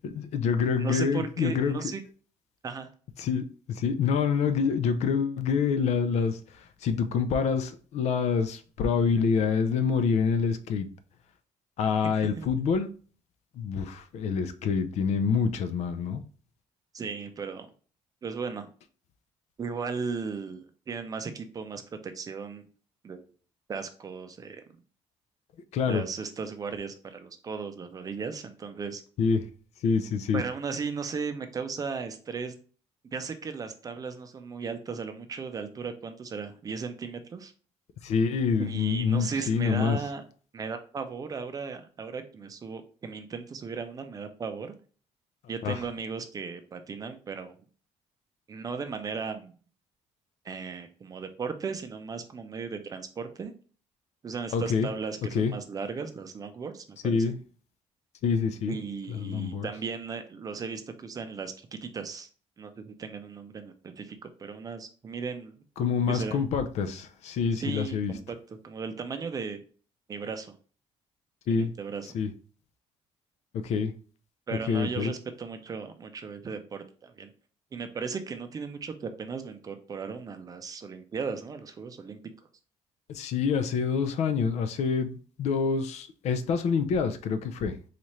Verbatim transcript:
Yo creo No sé que, por yo qué, creo no que, sé. Ajá. sí, sí, no, no, no, que yo, yo creo que la- las, si tú comparas las probabilidades de morir en el skate a el fútbol, uf, el skate tiene muchas más, ¿no? Sí, pero pues bueno, igual tienen más equipo, más protección de cascos, eh, Claro, las estas guardias para los codos, las rodillas, entonces, sí, sí, sí, pero sí. aún así, no sé, me causa estrés. Ya sé que las tablas no son muy altas, a lo mucho de altura, ¿cuánto será? ¿Diez centímetros? Sí, Y no mm, sé, sí, me no más. da, me da pavor ahora, ahora que me subo, que me intento subir a una, me da pavor. Yo tengo Ah, amigos que patinan, pero no de manera eh, como deporte, sino más como medio de transporte. Usan ok, estas tablas que ok. son más largas, las longboards, me parece. Sí, sí, sí, sí. Las Y longboards. también eh, los he visto que usan las chiquititas. No sé si tengan un nombre en específico, pero unas miden, Como ¿qué más será? compactas. Sí, sí, las he Sí, visto. compacto, como del tamaño de mi brazo, de mi Sí, antebrazo. sí. Ok, ok, Pero no, ok. yo respeto mucho, mucho ese deporte también. Y me parece que no tiene mucho que apenas lo incorporaron a las Olimpiadas, ¿no? A los Juegos Olímpicos. Sí, hace dos años, hace dos, estas Olimpiadas creo que fue.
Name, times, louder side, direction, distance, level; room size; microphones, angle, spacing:
voice 1, 0.2-1.8 3.2-10.9 11.8-12.9 13.6-16.2 25.7-26.0 29.2-29.4 29.8-30.4 38.0-40.0 45.6-45.8 54.5-54.9 55.3-55.5 57.0-57.4 58.2-58.8 59.1-59.7 65.8-68.1 71.5-71.7 72.1-72.3 73.6-73.9 74.7-75.1 83.1-87.8, left 6 dB, 65° left, 0.5 m, -26 dB
voice 2, 0.8-2.0 2.6-2.9 12.0-12.5 16.9-17.7 18.2-18.7 19.6-22.7 23.0-23.3 23.7-24.6 25.9-29.0 30.3-32.6 33.1-37.5 38.6-40.2 40.5-44.7 45.5-47.6 48.5-49.6 50.4-53.5 54.2-57.3 58.7-62.3 62.6-65.5 66.1-66.4 67.6-69.6 70.1-70.5 71.5-72.1 74.5-77.3 77.7-82.2, right 5 dB, 30° right, 0.5 m, -36 dB
4.1 x 2.5 x 3.1 m
cardioid pair, 135°, 12 cm